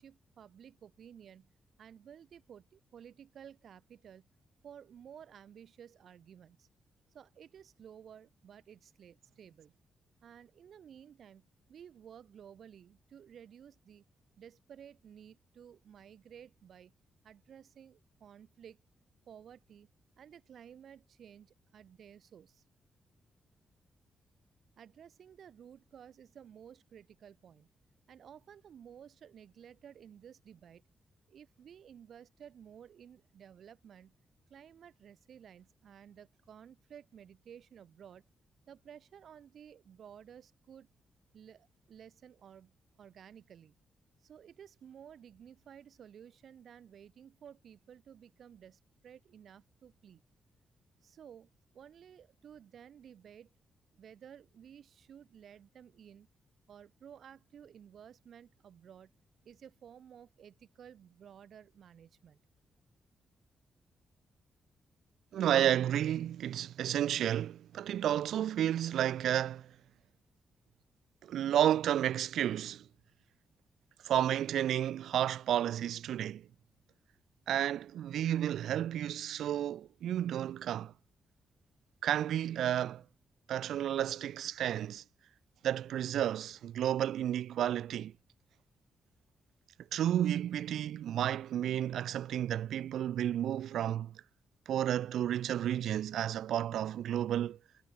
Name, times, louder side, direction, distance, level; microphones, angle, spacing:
voice 1, 0.0-1.5 1.8-4.3 4.6-6.7 7.1-9.7 10.2-14.0 14.4-16.9 17.2-18.8 19.3-19.9 20.2-22.6 24.8-27.7 28.1-30.8 31.3-34.1 34.5-38.2 38.7-40.9 41.3-42.7 43.0-43.7 44.2-50.2 51.0-53.5 53.9-56.3 56.7-59.1 59.4-62.4, right 8 dB, 60° right, 1.9 m, -54 dB
voice 2, 65.3-69.8 71.2-72.9 74.0-76.5 77.5-80.9 82.0-83.0 83.5-85.0 85.6-88.1 89.9-94.2 94.7-97.6, right 11 dB, 90° right, 0.4 m, -31 dB
wide cardioid pair, 165°, 0 cm